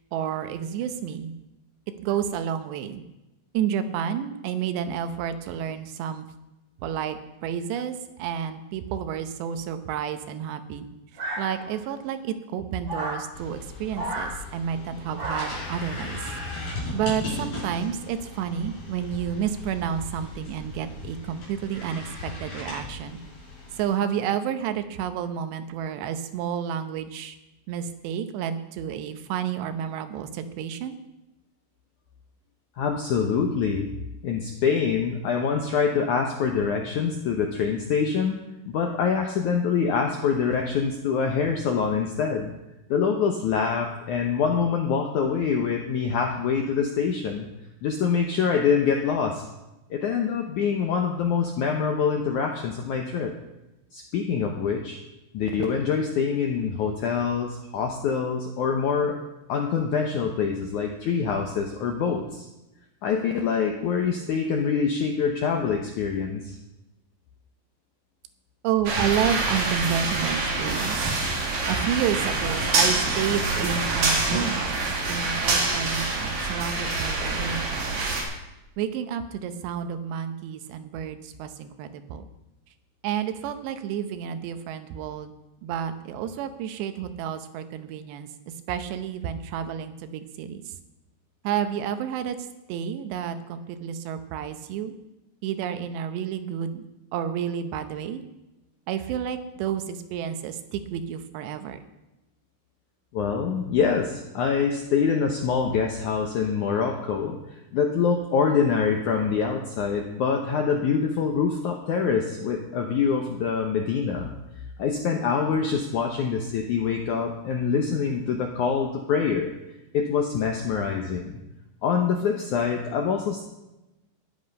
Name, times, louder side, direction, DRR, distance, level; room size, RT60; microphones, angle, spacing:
voice 1, 0.1-1.3 2.0-3.0 3.5-6.3 6.8-10.9 11.4-16.2 16.7-23.2 23.7-27.4 27.7-31.0 68.6-71.1 71.4-78.1 78.8-82.2 83.0-85.3 85.6-88.3 88.7-90.8 91.4-92.4 92.7-94.9 95.4-96.8 97.1-98.2 98.9-101.8, right 8 dB, 85° right, 9 dB, 3.1 m, -30 dB
sound 1, 11.2-11.9 12.9-13.3 13.9-14.4 15.2-15.7, right 2 dB, 35° right, 2.5 m, -32 dB
sound 2, 13.3-23.9, left 2 dB, 50° left, 6.8 m, -37 dB
voice 2, 32.8-33.9 34.2-38.4 38.7-42.5 42.9-47.5 47.8-49.5 49.9-53.3 53.9-55.0 55.3-59.2 59.5-62.5 63.0-66.6 103.1-107.4 107.7-114.3 114.8-119.5 119.9-121.4 121.8-123.4, left 6 dB, 80° left, 2 dB, 1.8 m, -25 dB
sound 3, 68.9-78.2, right 3 dB, 50° right, 3.3 m, -26 dB
13.5 x 10.5 x 5.4 m, 0.98 s
omnidirectional pair, 4.8 m